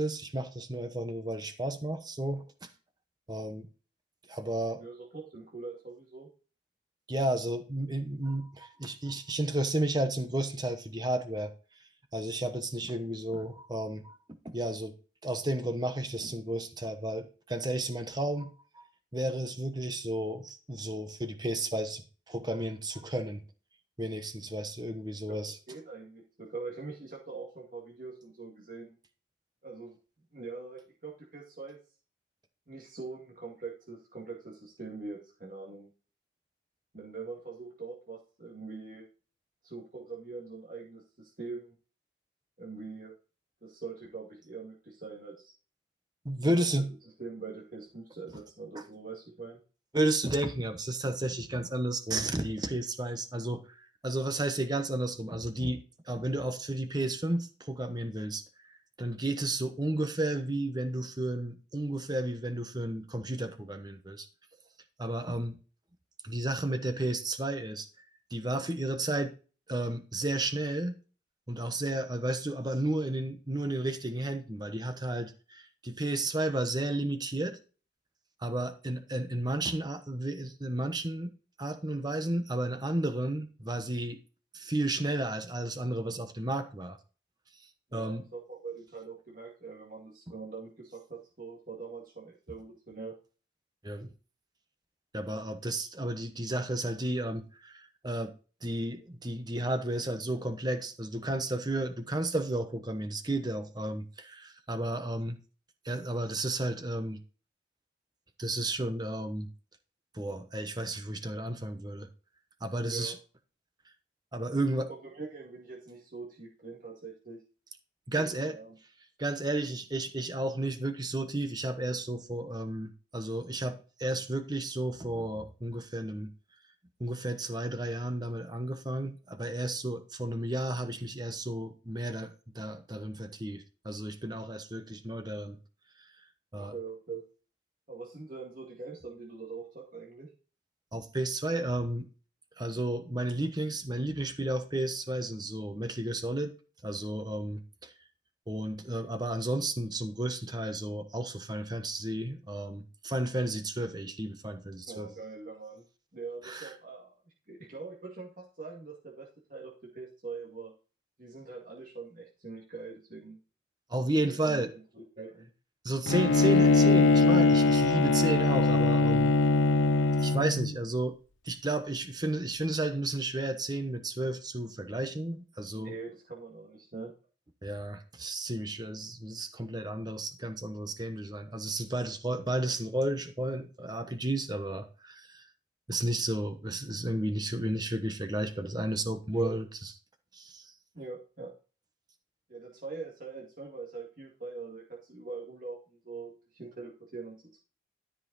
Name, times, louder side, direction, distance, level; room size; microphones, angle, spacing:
voice 1, 0.0-2.4 3.3-3.7 4.3-4.8 7.1-11.5 12.1-14.2 14.4-14.9 15.2-18.8 19.1-22.0 22.3-23.4 24.0-25.6 46.2-46.9 48.7-48.8 49.9-64.3 65.0-65.6 66.2-67.9 68.3-69.3 69.7-71.0 71.5-77.6 78.4-81.3 81.6-84.2 84.5-87.0 87.9-88.2 93.8-94.1 95.1-98.3 98.6-105.4 105.8-107.2 108.4-109.5 110.1-112.1 112.6-113.2 114.3-114.9 118.1-118.6 119.2-126.3 127.0-135.6 136.5-136.7 140.9-142.1 142.6-146.5 146.8-147.9 148.5-155.1 156.4-156.7 163.9-164.7 165.8-169.3 170.2-171.2 171.4-175.9 177.6-185.4 185.9-189.9 190.3-190.7, right 1 dB, 20° right, 1.1 m, -32 dB
voice 2, 4.8-6.3 25.3-25.4 25.7-28.9 29.6-30.0 30.3-31.8 32.7-35.9 36.9-39.1 39.6-41.7 42.6-43.1 43.6-45.5 46.4-46.7 47.2-49.6 87.9-93.1 112.8-113.2 114.5-117.4 118.2-118.8 136.5-137.2 137.9-140.3 154.9-155.8 156.1-157.1 157.5-160.7 161.2-163.4 164.3-165.5 175.7-177.1 189.3-189.6 190.9-191.5 192.5-197.4, right 4 dB, 45° right, 2.2 m, -43 dB
Bowed string instrument, 166.1-170.7, left 3 dB, 90° left, 0.6 m, -22 dB
13.0 x 5.7 x 4.1 m
head